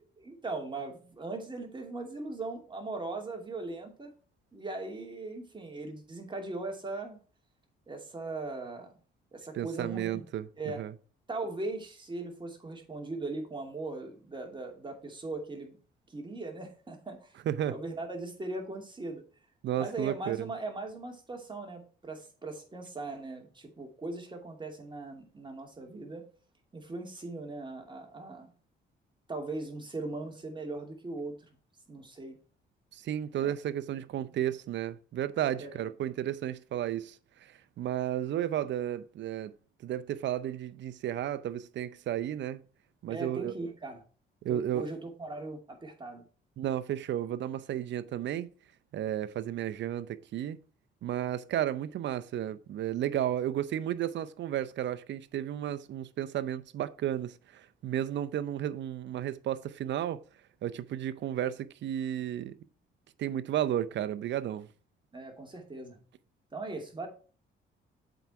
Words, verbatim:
Então, mas antes ele teve uma desilusão amorosa, violenta, e aí, enfim, ele desencadeou essa, essa, Esse essa coisa ruim. pensamento. É, Aham. talvez se ele fosse correspondido ali com o amor da, da, da pessoa que ele queria, né? Talvez nada disso teria acontecido. Nossa, Mas que aí é mais loucura. uma, é mais uma situação, né, para para se pensar, né? Tipo, coisas que acontecem na, na nossa vida influenciam, né, a, a, a- talvez um ser humano ser melhor do que o outro. Não sei. Sim, toda essa questão de contexto, né? Verdade, É, cara. Pô, interessante tu falar isso. Mas, ô Evaldo, é, é, tu deve ter falado aí de, de encerrar, talvez tu tenha que sair, né? Mas é, eu, tem que eu, ir, cara. eu, Tô- hoje eu eu- tô com o horário apertado. Não, fechou. Eu vou dar uma saidinha também, é, fazer minha janta aqui. Mas, cara, muito massa. É, legal. Eu gostei muito dessa nossa conversa, cara. Eu acho que a gente teve umas, uns pensamentos bacanas. Mesmo não tendo um re- um- uma resposta final, é o tipo de conversa que, que tem muito valor, cara. Obrigadão. É, com certeza. Então é isso. Va-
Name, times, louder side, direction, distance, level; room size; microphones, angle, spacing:
voice 1, 0.2-4.1 4.5-7.2 7.9-8.9 9.3-10.2 10.6-10.8 11.3-15.8 16.1-17.3 17.7-19.2 19.8-26.2 26.7-28.5 29.3-31.6 31.9-32.4 33.3-33.5 35.6-35.7 43.1-44.0 44.5-46.2 65.1-66.0 66.5-67.1, right 2 dB, 25° right, 2.7 m, -39 dB
voice 2, 9.5-10.9 17.5-17.7 19.6-20.5 32.9-39.5 39.8-42.6 43.0-43.5 44.4-44.9 46.6-48.5 48.9-50.6 51.0-60.2 60.6-62.6 63.2-64.7, right 11 dB, 65° right, 0.6 m, -33 dB
7.9 x 4.7 x 5.8 m
cardioid pair, 90°, 20 cm